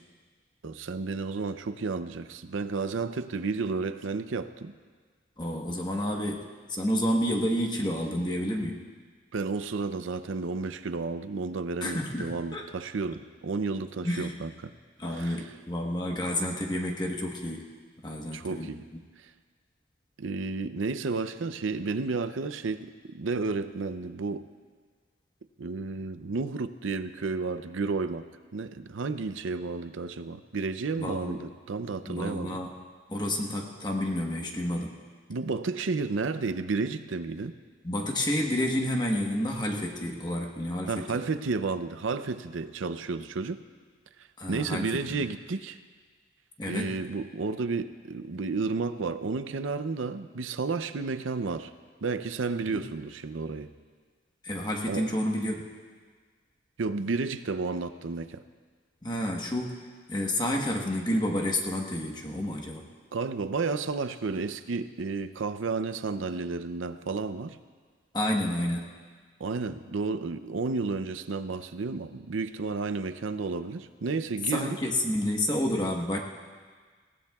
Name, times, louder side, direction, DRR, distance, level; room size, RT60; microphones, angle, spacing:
voice 1, 0.6-4.7 9.3-14.5 15.1-15.4 18.3-18.8 20.2-24.4 25.6-28.2 28.5-32.6 35.3-37.5 40.9-43.6 44.5-45.8 46.7-51.7 52.0-53.7 54.9-55.1 56.8-58.4 63.1-67.6 69.4-74.8, right 4 dB, 85° right, 12 dB, 0.6 m, -32 dB
voice 2, 5.4-6.4 6.7-8.8 11.8-12.6 14.0-14.3 15.0-17.6 18.0-18.7 31.0-31.4 32.0-32.7 33.1-35.0 37.8-41.1 44.4-45.2 46.6-46.9 52.7-52.8 54.4-55.7 59.0-59.8 60.1-62.9 68.1-68.9 74.5-76.2, left 1 dB, 20° left, 0 dB, 1.2 m, -30 dB
20.0 x 17.5 x 2.4 m, 1.6 s
head